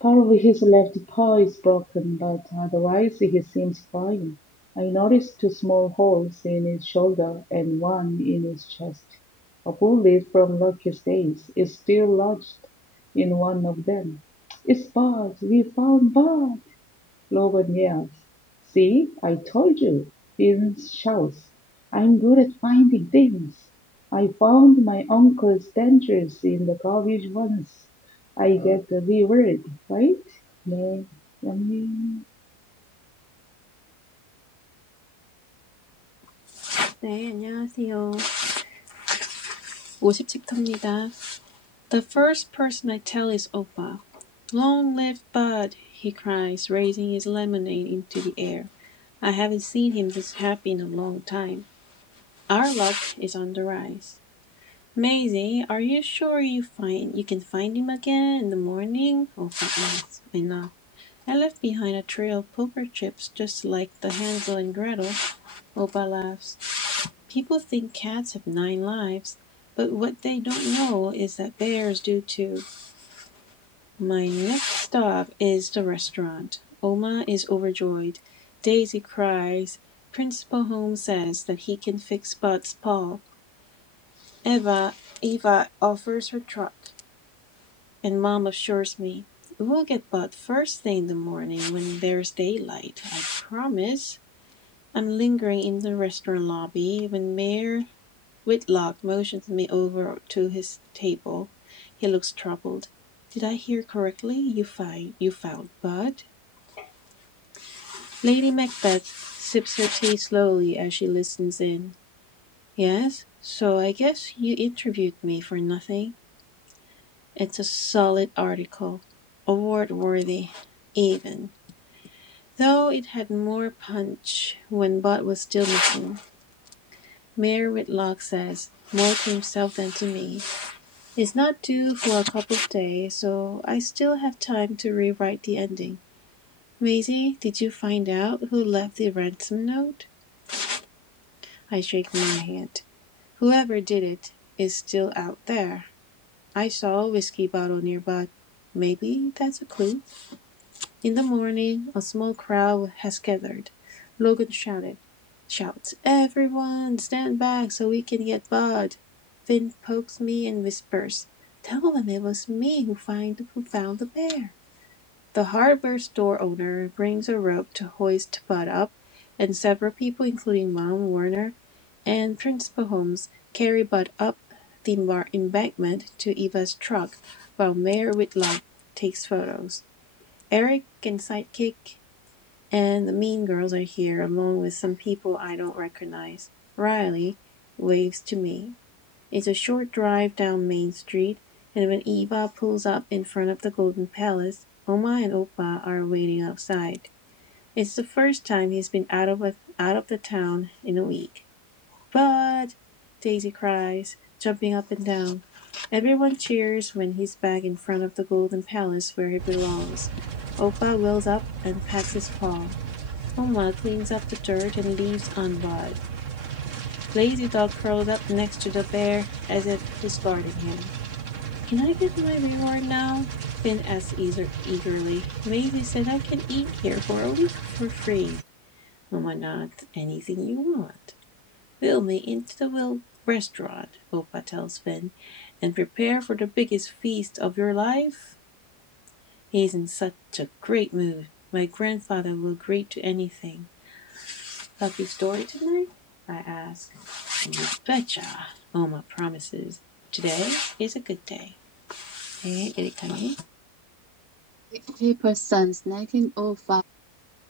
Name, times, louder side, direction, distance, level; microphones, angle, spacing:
voice 1, 0.0-4.3 4.8-9.0 9.7-12.6 13.1-14.2 14.5-16.6 17.3-18.1 18.7-20.1 20.4-21.4 21.9-23.5 24.1-27.6 28.4-30.4 30.7-31.1 31.4-32.2, left 1 dB, 10° left, 0.5 m, -20 dB
voice 2, 36.6-41.4 41.9-44.0 44.5-48.7 49.2-51.6 52.5-54.1 55.0-60.1 60.3-60.7 61.0-69.3 69.8-73.3 74.0-76.5 76.8-78.1 78.6-79.8 80.1-83.2 84.4-86.7 88.0-89.2 89.6-94.2 94.9-97.9 98.5-102.9 103.3-106.1 106.8-106.9 107.5-111.9 112.8-116.1 117.4-119.0 119.5-120.6 120.9-121.5 122.6-126.2 127.0-130.8 131.1-136.0 136.8-140.0 140.5-140.8 141.4-142.7 143.4-144.2 144.6-145.9 146.5-148.3 148.7-150.4 151.0-153.6 153.9-155.0 155.5-158.9 159.5-161.2 161.6-164.5 165.3-168.9 169.4-171.5 172.1-173.3 173.5-174.3 174.8-178.6 179.0-179.8 180.5-181.9 182.7-186.5 186.8-187.3 187.8-188.7 189.3-191.4 191.8-194.5 194.9-197.0 197.8-201.3 202.1-202.7 203.2-204.1 204.4-210.1 210.6-212.8 213.4-216.0 217.1-220.9 221.7-223.3 223.6-228.4 229.1-230.9 231.8-233.0 233.3-233.9 234.1-238.3 239.5-245.9 246.3-249.8 250.1-251.5 251.9-253.4, left 5 dB, 80° left, 2.7 m, -25 dB
sound 1, 209.4-228.4, right 7 dB, 50° right, 1.8 m, -33 dB
voice 3, 254.7-256.8, right 3 dB, 80° right, 4.3 m, -24 dB
omnidirectional pair, 1.7 m